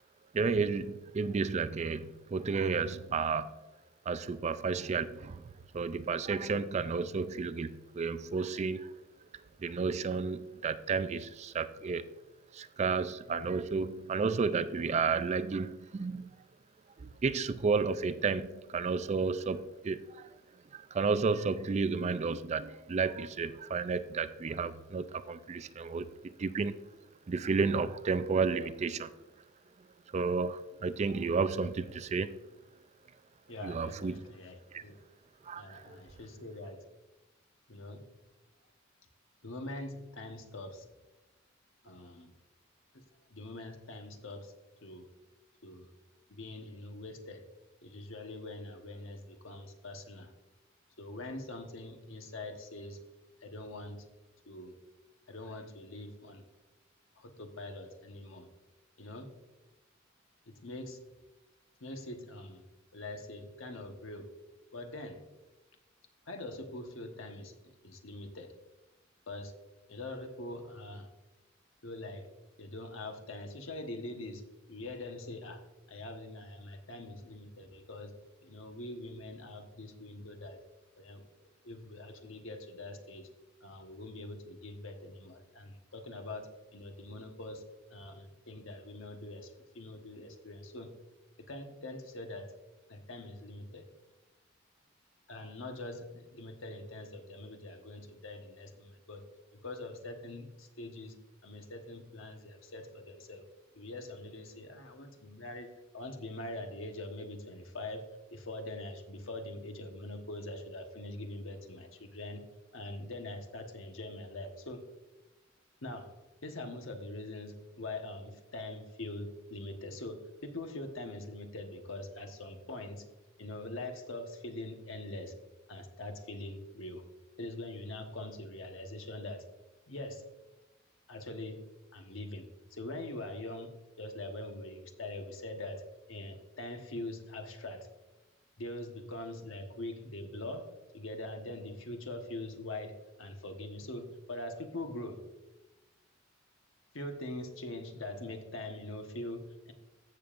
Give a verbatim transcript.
Even if, if this like a portray as uh, as superficial, so the perception can also feel real, reinforcing the notion that time is sac- eh, scarce and also and also that we are lagging. Each scroll of a time can also sub, eh, can also subtly remind us that life is a finite, that we have not accomplished and will deepen the feeling of temporal limitation. So I think you have something to say. You Yeah, are free. definitely. I think I, I should say that, you know, the moment time stops, um, the moment time stops to to being, you know, wasted is usually when awareness becomes personal. So when something inside says, I don't want to I don't want to live on autopilot anymore, you know, it makes it makes it um will I say kind of real. But then why does people feel time is is limited? Because a lot of people uh feel like they don't have time, especially the ladies. You hear them say, ah, I have my, my time is limited because you know we women have this window that um, if we actually get to that stage, uh, we won't be able to give birth anymore. And talking about you know the menopause uh, thing that women do exp- female do experience, so they can tend to say that my time is limited, and not just limited in terms of their maybe they are going to die the next moment, but because of certain stages, I mean certain plans they have set for themselves. You hear some ladies say, ah, I want to be married, I want to be married at the age of maybe twenty-five. Before then, I should, before the age of menopause, I should have finished giving birth to my children, and then I start to enjoy my life. So now, these are most of the reasons why um time feel limited. So people feel time is limited because at some point, you know, life stops feeling endless and starts feeling real. This is when you now come to realization that yes, actually I'm living. So when you are young, just like when we started, we said that eh, time feels abstract. Those becomes like quick, they blur together, and then the future feels wide and forgiving. So, but as people grow, few things change that make time, you know, feel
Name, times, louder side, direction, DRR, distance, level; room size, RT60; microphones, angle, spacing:
voice 1, 0.3-3.5 4.1-5.4 5.7-8.9 9.6-12.1 12.5-16.3 17.0-20.3 20.7-26.8 27.3-29.1 30.1-32.4 33.6-34.2 34.7-34.8 35.5-36.0, right 4 dB, 35° right, 13 dB, 0.4 m, -32 dB
voice 2, 33.5-35.0 35.5-36.8 37.7-38.1 39.4-40.9 41.8-42.3 42.9-43.0 43.3-44.5 44.8-45.1 45.6-45.9 46.3-47.5 47.8-50.3 51.0-53.0 53.4-54.1 54.5-54.7 55.3-56.5 57.2-58.5 59.0-59.4 60.5-61.0 61.8-62.6 62.9-64.4 64.7-65.3 66.3-68.6 69.3-69.6 69.9-71.1 71.8-72.3 72.6-80.6 81.0-81.3 81.6-83.3 83.6-87.6 87.9-90.9 91.4-92.5 92.9-93.9 95.3-103.5 103.8-112.5 112.7-114.9 115.8-123.0 123.4-125.4 125.7-127.0 127.4-129.4 129.9-130.3 131.1-131.6 131.9-137.9 138.6-145.3 146.9-149.7, left 1 dB, 75° left, 4 dB, 1.2 m, -43 dB
14.5 x 6.9 x 2.5 m, 1.1 s
head